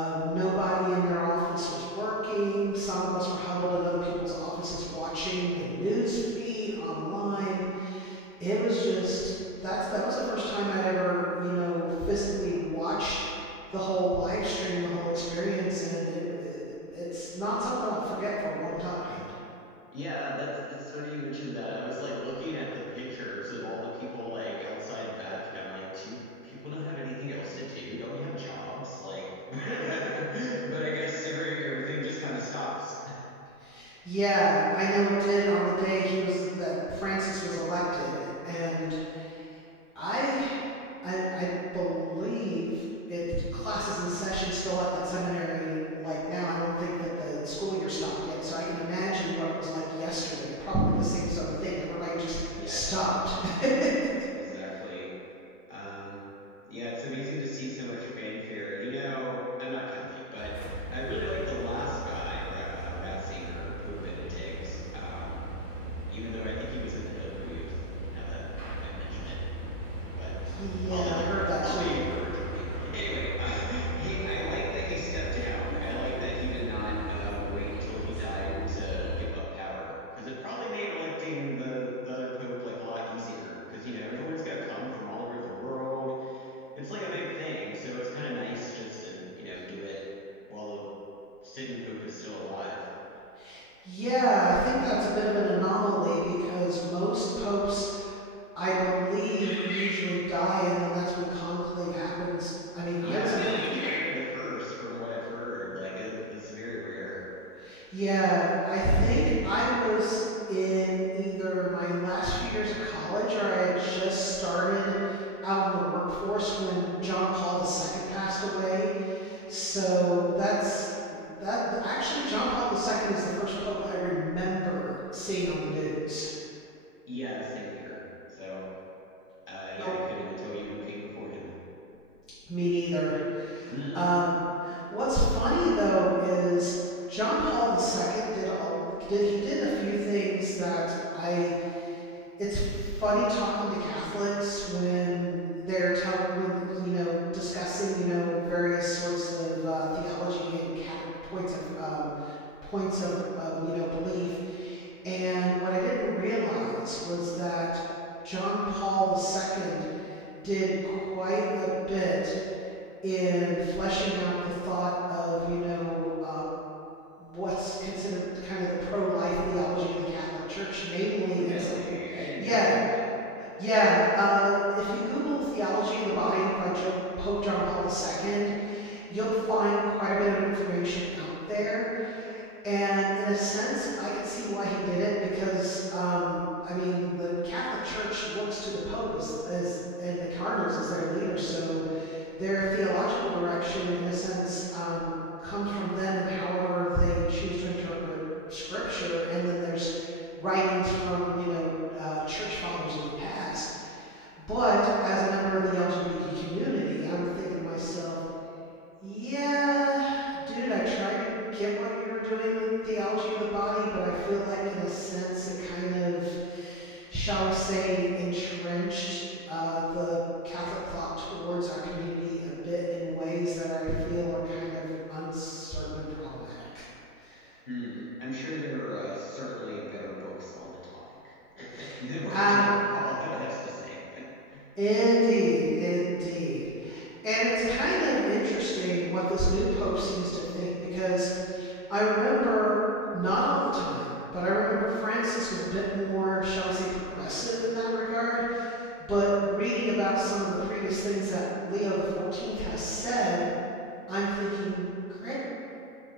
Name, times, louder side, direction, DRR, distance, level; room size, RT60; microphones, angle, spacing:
voice 1, 0.0-9.3 9.6-13.2 13.7-16.6 16.9-19.3 33.6-39.4 39.9-40.6 41.0-53.9 70.6-71.9 93.4-98.2 98.6-103.5 107.6-126.3 129.8-130.0 132.5-136.7 137.1-142.0 142.4-152.4 152.6-157.8 158.2-162.5 163.0-166.4 167.2-172.8 173.6-176.9 177.2-195.1 195.4-198.2 198.5-208.2 209.0-220.2 220.4-226.6 227.2-227.6 231.7-232.0 232.3-232.7 234.8-242.8 243.1-253.4 254.1-255.3, right 1 dB, ahead, -14 dB, 0.3 m, -29 dB
voice 2, 19.9-33.2 52.5-52.9 54.3-55.1 55.7-56.2 56.7-65.4 66.1-67.8 68.1-68.4 68.8-69.4 70.2-70.4 70.9-90.0 90.5-90.9 91.4-92.9 103.0-107.2 127.1-128.0 128.3-128.7 129.5-131.5 133.7-134.1 171.3-173.1 227.7-234.7, left 1 dB, 35° left, -8 dB, 0.7 m, -36 dB
sound 1, 60.4-79.3, right 1 dB, 20° right, 1.1 m, -35 dB
sound 2, 99.4-100.6 101.4-101.6 102.3-102.6 103.4-104.5 107.2-107.3 108.8-109.7, left 2 dB, 70° left, 0.6 m, -37 dB
3.6 x 2.4 x 2.5 m, 2.7 s
figure-of-eight pair, 155°, 48 cm